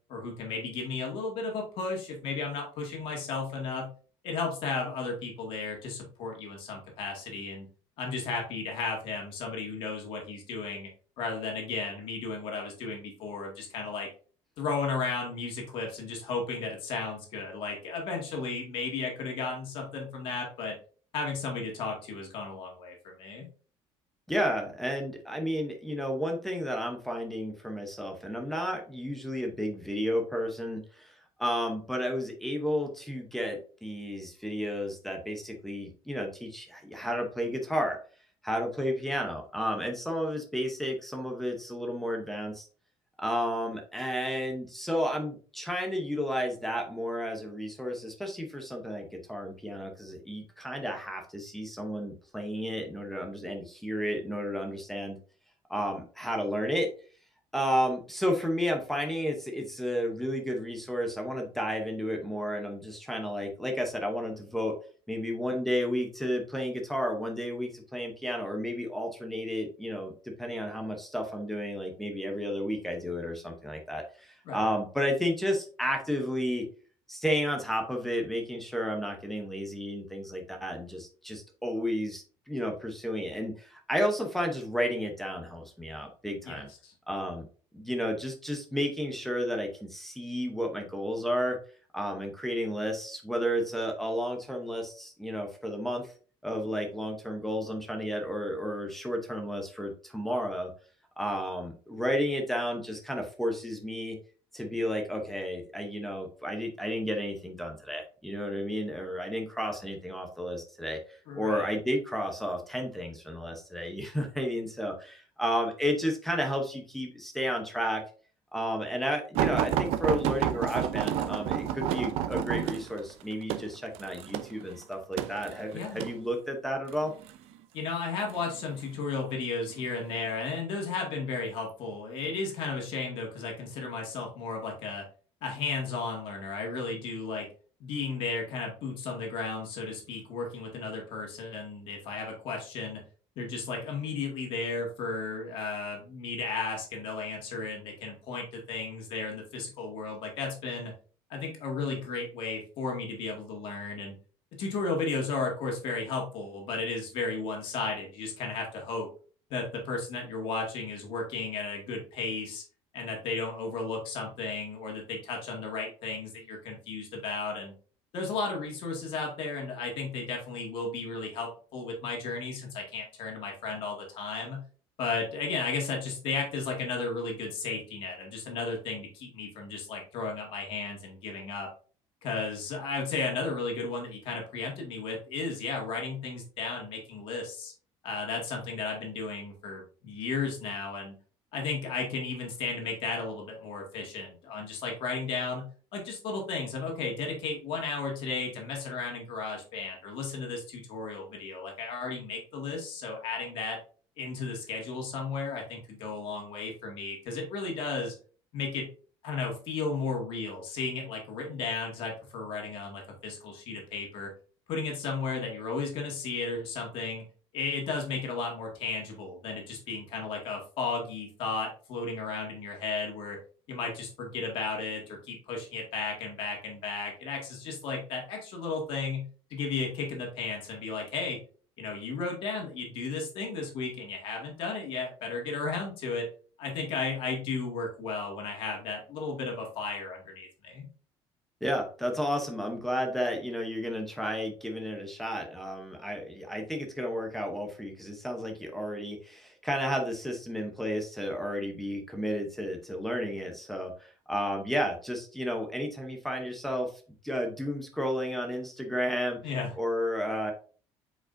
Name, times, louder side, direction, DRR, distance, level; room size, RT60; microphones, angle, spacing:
voice 1, 0.1-3.9 4.2-7.7 8.0-10.9 11.2-14.1 14.6-20.8 21.1-23.5 74.5-74.6 86.5-86.9 111.3-111.7 125.7-126.0 127.7-135.0 135.4-137.5 137.8-143.0 143.4-150.9 151.3-154.2 154.6-159.1 159.5-162.6 162.9-167.7 168.1-174.6 175.0-181.7 182.2-187.7 188.0-191.2 191.5-203.8 204.2-208.1 208.5-208.9 209.2-214.3 214.7-217.3 217.5-223.4 223.7-231.4 231.8-236.3 236.6-240.9 259.4-259.7, left 4 dB, 55° left, 0 dB, 1.9 m, -34 dB
voice 2, 24.3-38.0 38.4-42.7 43.2-55.2 55.7-56.9 57.5-64.7 65.1-76.7 77.1-86.7 87.1-87.5 87.7-91.6 91.9-96.1 96.4-100.7 101.2-104.2 104.5-118.0 118.5-127.1 241.6-256.9 257.2-259.4 259.8-260.5, equal, ahead, 2 dB, 0.8 m, -32 dB
sound 1, 119.3-126.2 126.9-127.4 128.3-129.0 129.7-129.9 130.3-130.4, right 11 dB, 70° right, 0.6 m, -30 dB
8.3 x 5.0 x 2.6 m, 0.40 s
cardioid pair, 180°, 11 cm